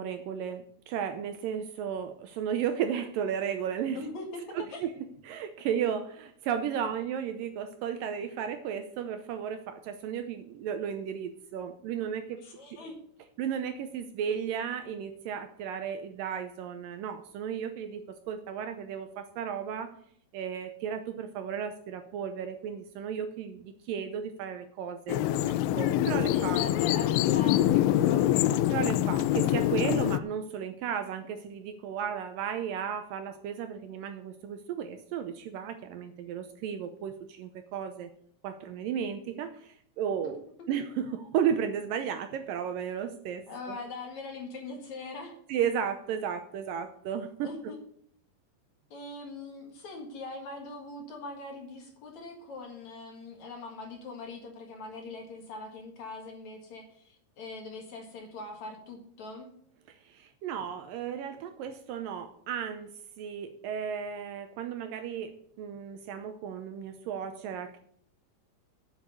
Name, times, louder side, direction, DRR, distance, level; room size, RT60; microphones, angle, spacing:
voice 1, 0.0-4.0 4.5-4.9 5.2-12.4 13.4-19.9 20.3-26.6 28.7-38.1 38.4-40.4 40.7-43.8 45.5-47.7 59.9-67.8, right 8 dB, 80° right, 8 dB, 2.2 m, -34 dB
voice 2, 3.9-4.8 12.4-13.0 26.3-28.6 40.2-40.3 40.6-40.8 43.5-45.4 47.4-47.8 48.9-59.5, left 3 dB, 55° left, 2 dB, 2.8 m, -42 dB
sound 1, 25.1-30.2, left 13 dB, 85° left, 2.5 m, -25 dB
8.4 x 8.1 x 8.1 m, 0.65 s
omnidirectional pair, 4.4 m